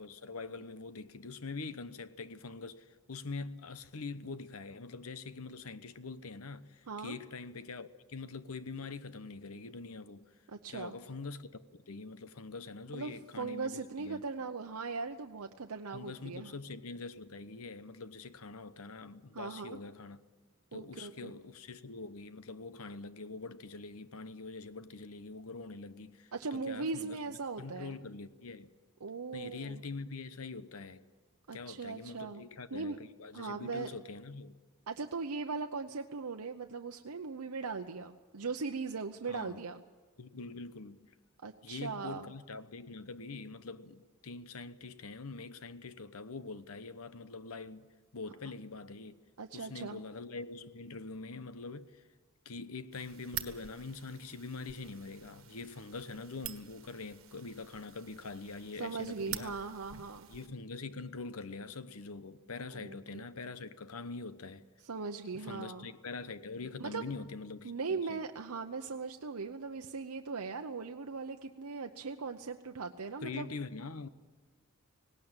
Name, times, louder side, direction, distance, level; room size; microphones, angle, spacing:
voice 1, 0.0-10.3 10.7-11.6 11.9-14.2 15.9-20.2 20.7-28.7 29.3-31.0 31.5-34.5 39.3-39.6 40.2-41.1 41.6-47.9 48.1-49.2 49.5-52.0 52.4-59.6 60.3-64.6 65.5-68.2 73.2-74.1, left 3 dB, 75° left, 1.0 m, -44 dB
voice 2, 10.6-11.0 12.9-16.5 19.3-19.8 20.7-21.3 26.3-28.0 29.0-29.8 31.5-32.4 32.7-33.0 33.3-33.9 34.9-39.8 41.4-42.3 49.4-50.0 58.8-60.3 62.7-63.2 64.8-65.9 66.8-67.0 67.6-73.6, right 4 dB, 90° right, 0.8 m, -39 dB
sound 1, 52.9-60.5, right 11 dB, 65° right, 1.5 m, -47 dB
18.5 x 18.0 x 8.9 m
head